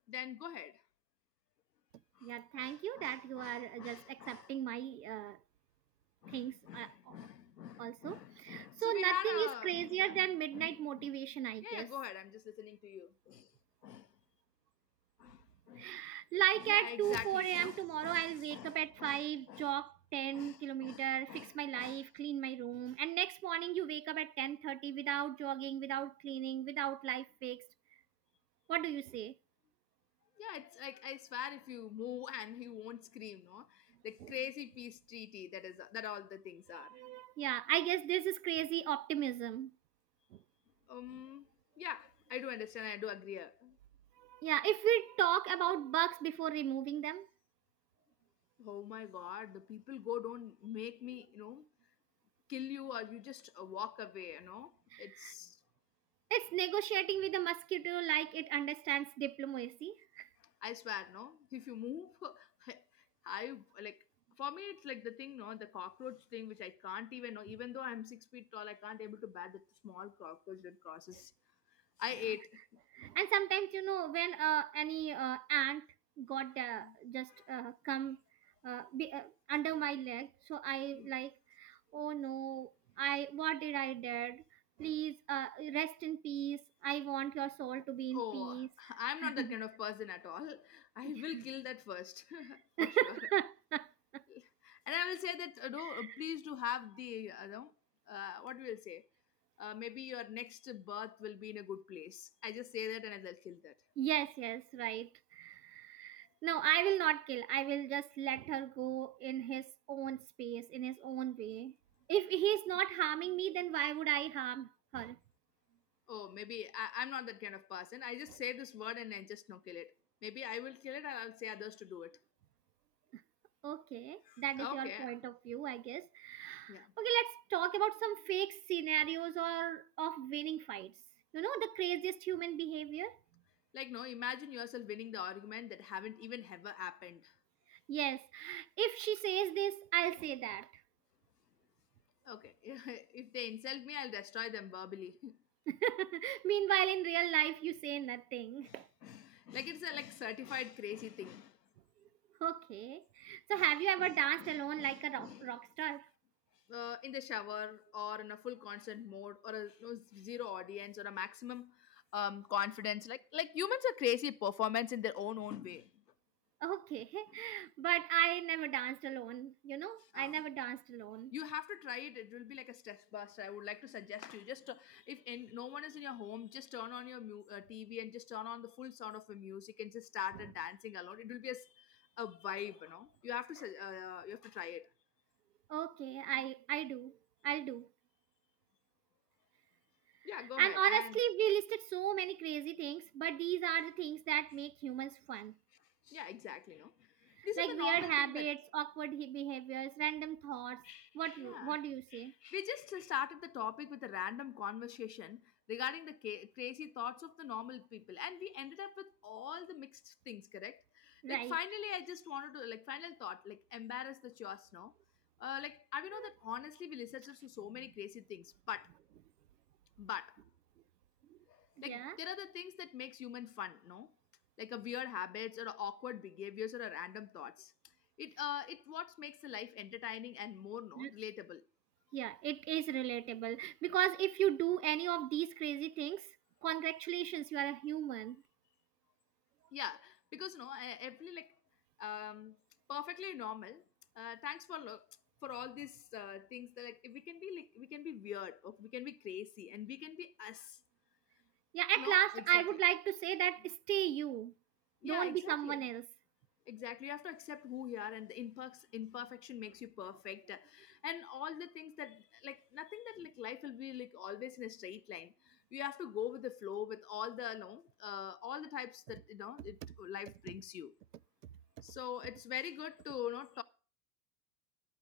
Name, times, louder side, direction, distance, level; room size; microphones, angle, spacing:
voice 1, 0.1-0.8 2.2-4.5 6.2-10.3 10.5-10.7 10.9-11.1 11.6-13.5 13.8-14.1 15.2-16.0 16.6-19.7 20.3-22.0 30.4-36.9 40.9-41.5 41.8-43.8 48.6-51.7 52.5-54.7 55.0-55.6 60.6-62.8 63.2-64.0 64.4-71.3 72.0-72.6 76.7-76.9 77.3-77.5 80.9-81.1 88.1-93.2 94.3-97.7 98.1-99.0 99.6-103.7 116.1-119.9 120.2-122.1 124.2-125.1 126.7-126.9 133.7-137.3 142.3-145.4 148.6-151.6 153.5-153.6 154.4-155.5 156.7-165.9 170.0-170.4 171.3-184.9 190.2-191.2 196.1-198.5 200.8-201.8 202.1-214.9 215.4-218.9 220.0-220.4 221.5-224.1 224.6-227.7 228.2-231.6 239.7-241.5 242.0-242.6 242.9-243.8 244.2-245.1 245.4-250.8 252.0-252.6 255.0-255.8 256.7-270.9 271.8-273.6, left 10 dB, 90° left, 0.8 m, -43 dB
voice 2, 2.2-5.4 6.3-7.2 7.8-11.9 15.8-27.7 28.7-29.3 34.2-34.3 36.7-39.7 44.2-47.3 54.9-55.3 56.3-60.3 72.9-75.8 76.2-78.2 78.6-82.7 83.0-84.4 84.8-88.7 89.2-89.5 91.3-91.4 92.8-94.2 95.8-96.1 104.0-111.7 112.1-115.2 123.6-130.9 131.3-133.2 137.7-140.7 145.7-148.9 152.4-156.1 166.6-171.3 185.7-187.1 187.4-187.9 190.3-195.5 197.4-200.8 201.1-202.3 211.2-211.5 216.1-216.3 221.9-222.2 231.0-231.1 232.1-236.3 236.6-238.4 251.7-254.5 255.0-256.1, right 12 dB, 80° right, 0.6 m, -35 dB
10.5 x 8.6 x 5.0 m
hypercardioid pair, 95°, 48 cm